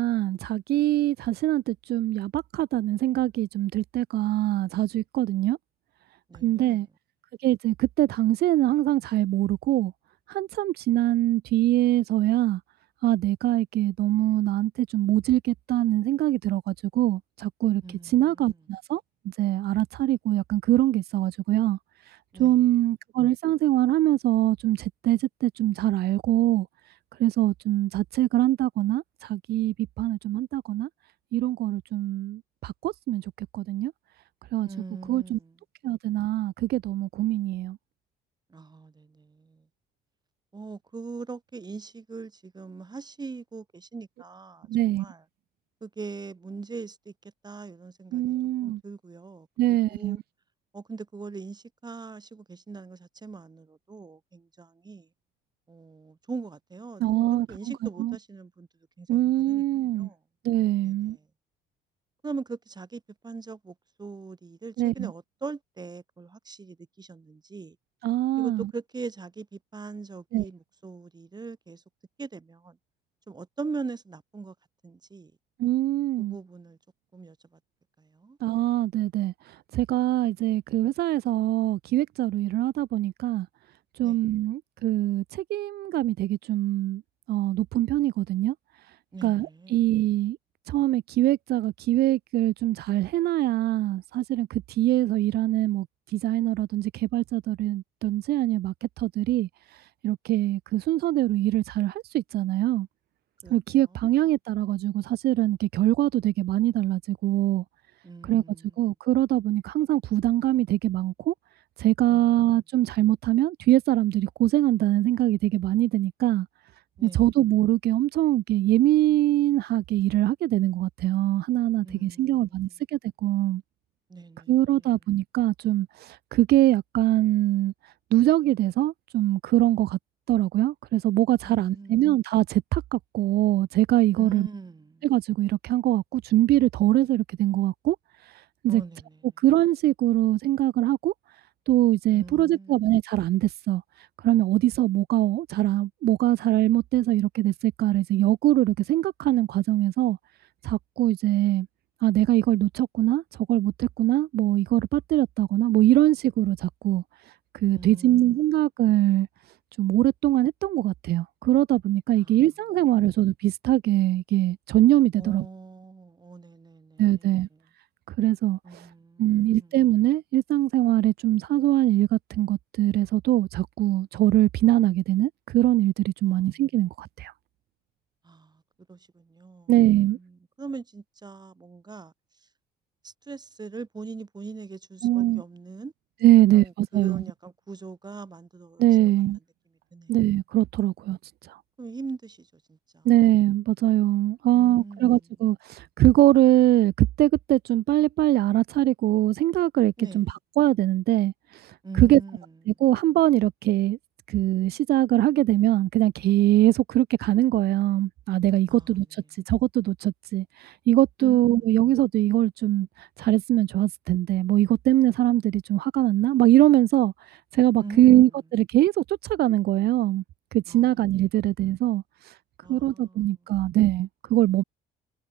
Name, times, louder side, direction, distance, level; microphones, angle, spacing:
voice 1, 0.0-5.6 6.4-6.9 7.4-9.9 10.3-12.6 13.0-21.8 22.4-26.7 27.2-30.9 31.3-33.9 34.5-34.7 35.1-35.4 35.8-37.8 44.7-45.0 48.1-48.8 49.6-50.2 57.0-57.5 58.0-58.2 59.1-60.1 60.4-61.2 64.8-65.1 68.0-68.7 70.3-70.4 75.6-76.4 78.4-79.3 79.7-83.5 84.0-87.0 87.3-88.5 89.2-90.4 90.7-95.9 96.1-99.5 100.0-102.9 103.5-107.6 108.2-108.4 108.8-111.3 111.8-116.5 117.0-123.6 124.5-127.7 128.1-130.0 130.3-134.5 135.0-138.0 138.6-138.8 139.4-141.1 141.7-143.8 144.2-150.2 150.6-151.7 152.0-153.2 153.5-157.0 157.6-159.3 159.8-165.5 167.0-167.5 168.2-168.8 169.2-177.3 179.7-180.2 185.0-185.4 186.2-187.2 188.8-189.4 190.1-191.2 191.5-191.6 193.0-201.3 202.0-202.2 202.7-204.0 204.3-217.1 217.5-220.2 220.5-222.0 222.7-224.6, right 15 dB, 70° right, 1.2 m, -23 dB
voice 2, 6.3-6.9 17.8-18.6 22.3-22.7 34.6-35.5 38.5-39.6 40.5-45.2 45.8-47.1 47.4-48.3 48.6-50.2 50.7-55.1 55.7-58.7 59.0-59.6 59.9-60.2 60.8-61.2 62.2-67.8 68.3-71.8 72.2-72.8 73.3-74.5 74.8-75.3 76.2-76.8 77.1-77.4 78.0-78.4 84.0-84.2 89.1-89.8 103.4-103.6 103.9-104.1 108.0-108.7 112.1-112.6 117.0-117.3 121.8-122.7 124.1-124.8 131.4-132.0 134.2-135.1 138.7-139.2 142.1-142.8 157.7-158.4 162.2-162.4 165.1-167.0 168.6-169.7 176.2-176.6 178.2-178.6 178.9-179.7 180.0-182.1 183.0-185.9 186.5-189.1 189.9-190.2 191.8-193.1 194.5-195.1 200.0-200.3 201.8-202.4 208.7-209.0 211.2-211.7 217.8-218.3 220.7-220.9 222.6-223.3, right 4 dB, 25° right, 4.0 m, -41 dB
cardioid pair, 110°, 17 cm